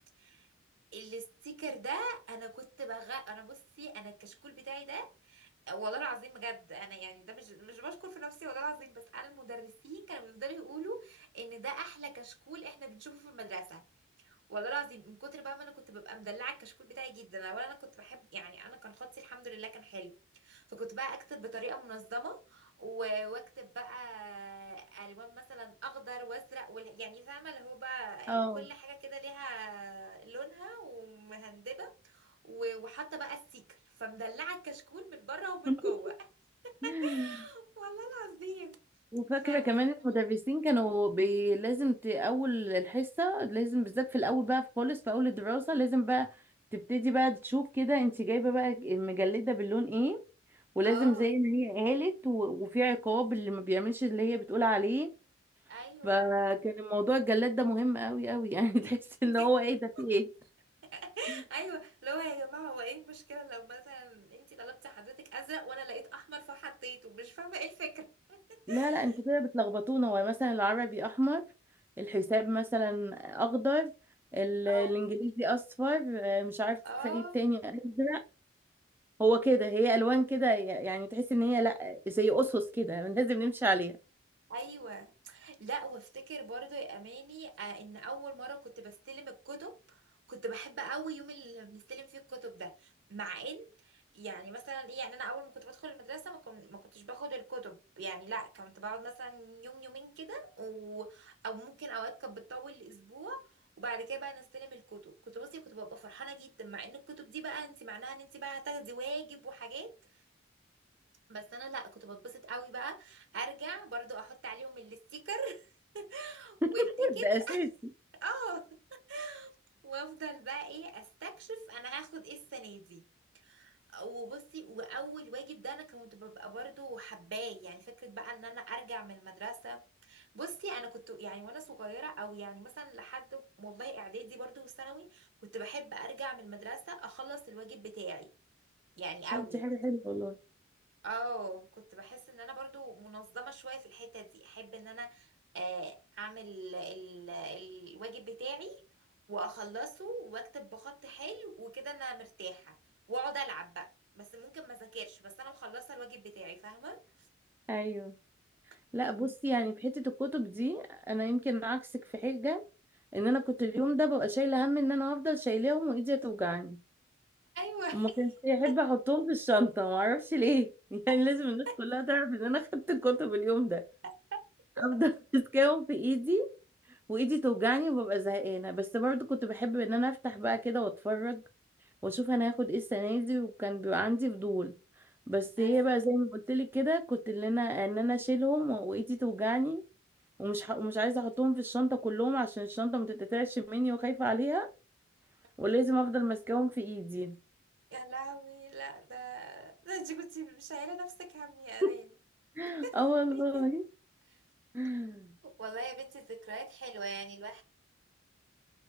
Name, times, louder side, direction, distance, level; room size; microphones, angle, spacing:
voice 1, 0.9-13.8 14.5-20.2 20.4-36.1 36.6-38.8 39.4-39.7 50.8-51.3 55.7-56.3 59.2-59.5 60.0-60.1 60.9-69.2 74.6-74.9 76.8-77.4 84.5-90.0 90.3-103.4 103.8-109.9 111.3-115.7 115.9-117.6 118.2-118.7 118.9-119.5 119.8-123.0 123.4-138.3 139.0-139.6 141.0-145.3 145.5-148.8 149.3-152.8 153.1-153.9 154.2-157.0 159.1-159.3 167.5-168.0 168.6-168.7 171.1-171.2 171.7-171.8 174.3-174.4 174.8-175.1 185.6-185.9 197.9-202.0 202.8-203.0 203.3-203.7 205.4-207.6, right 3 dB, 70° right, 0.5 m, -42 dB
voice 2, 28.3-28.7 35.7-35.9 36.8-37.4 39.1-46.3 46.7-50.2 50.8-55.1 56.0-60.3 68.7-71.5 72.0-73.9 74.3-78.2 79.2-84.0 116.6-117.7 139.3-140.4 157.7-158.2 158.9-161.9 162.1-162.6 163.1-166.8 167.9-173.8 174.8-176.5 177.1-181.4 182.0-184.8 185.3-189.8 190.4-194.7 195.6-197.4 201.8-201.9 202.6-203.8 204.7-205.3, right 1 dB, 10° right, 0.3 m, -30 dB
2.7 x 2.3 x 3.8 m
head